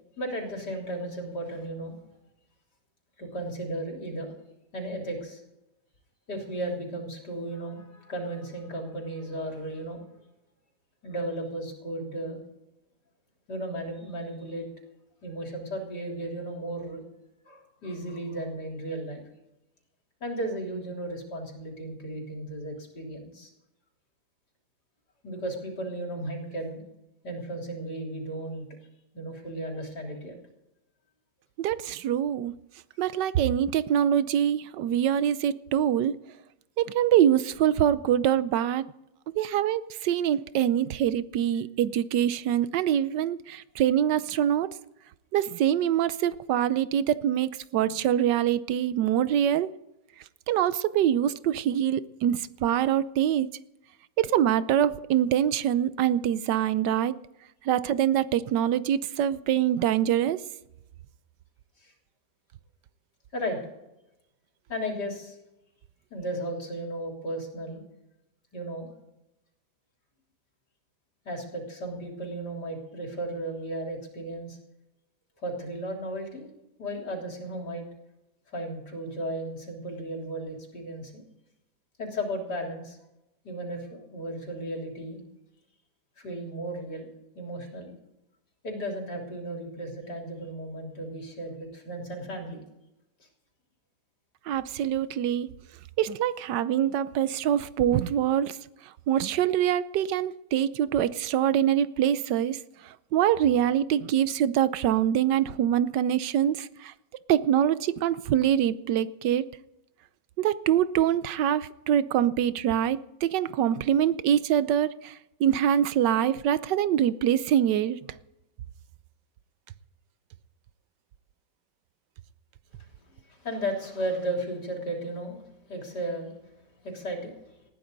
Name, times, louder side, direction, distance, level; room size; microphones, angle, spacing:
voice 1, 0.2-1.9 3.2-4.3 4.7-5.4 6.3-10.0 11.0-12.4 13.5-14.7 15.2-17.0 17.5-19.2 20.2-23.5 25.2-26.8 27.2-28.6 29.1-30.3 61.8-61.9 63.3-63.6 64.7-65.4 66.1-67.8 68.5-68.9 71.3-74.6 75.4-76.5 76.8-77.9 78.5-81.2 82.0-83.0 83.4-85.2 86.2-87.1 87.4-87.9 88.6-92.6 93.2-93.3 123.1-125.4 125.7-126.3 126.8-127.4, right 1 dB, 70° left, 4.1 m, -35 dB
voice 2, 31.6-32.5 33.0-36.1 36.8-38.8 39.4-44.7 45.3-49.7 50.5-53.5 54.2-57.2 57.6-60.4 94.5-95.5 96.0-98.6 99.1-106.9 107.3-109.5 110.4-115.1 115.4-118.0, right 10 dB, 85° right, 1.3 m, -24 dB
20.0 x 14.5 x 4.0 m
omnidirectional pair, 1.8 m